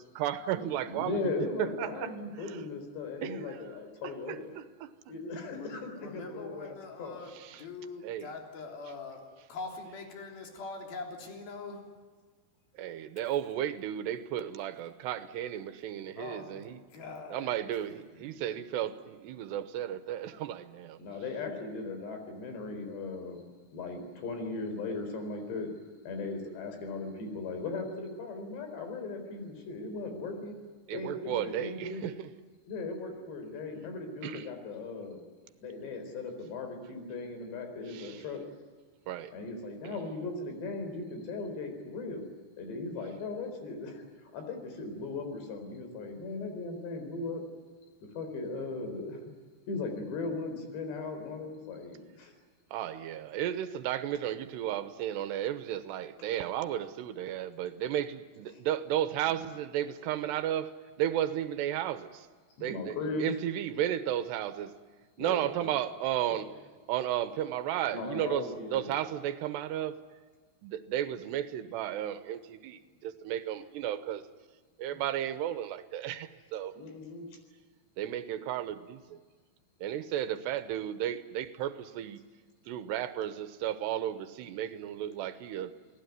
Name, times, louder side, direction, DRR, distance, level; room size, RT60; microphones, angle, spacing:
voice 1, 0.0-1.3 1.6-2.6 3.2-3.6 4.0-4.9 7.3-7.6 8.0-8.3 12.7-16.8 17.3-21.0 30.9-32.3 34.2-34.5 37.9-38.2 39.1-39.3 39.8-39.9 52.7-62.3 62.6-64.8 65.2-66.6 66.9-70.0 70.6-74.2 74.8-76.7 78.0-79.2 79.8-82.2 82.7-85.7, right 11 dB, 85° right, 11 dB, 3.1 m, -34 dB
voice 2, 0.9-4.6 5.1-7.3 18.1-18.4 21.0-23.4 23.7-25.7 26.1-30.5 30.9-32.0 32.7-35.2 35.6-38.4 39.3-42.2 42.6-44.0 44.3-47.4 48.2-49.2 49.7-52.3 62.6-63.3 65.2-65.7 66.3-66.5 67.9-69.0 74.9-75.0 76.8-77.3, left 3 dB, 80° left, 6 dB, 6.4 m, -38 dB
voice 3, 6.0-11.9 16.2-17.5, left 3 dB, 60° left, 1 dB, 5.3 m, -43 dB
29.0 x 18.5 x 9.5 m, 1.5 s
omnidirectional pair, 4.9 m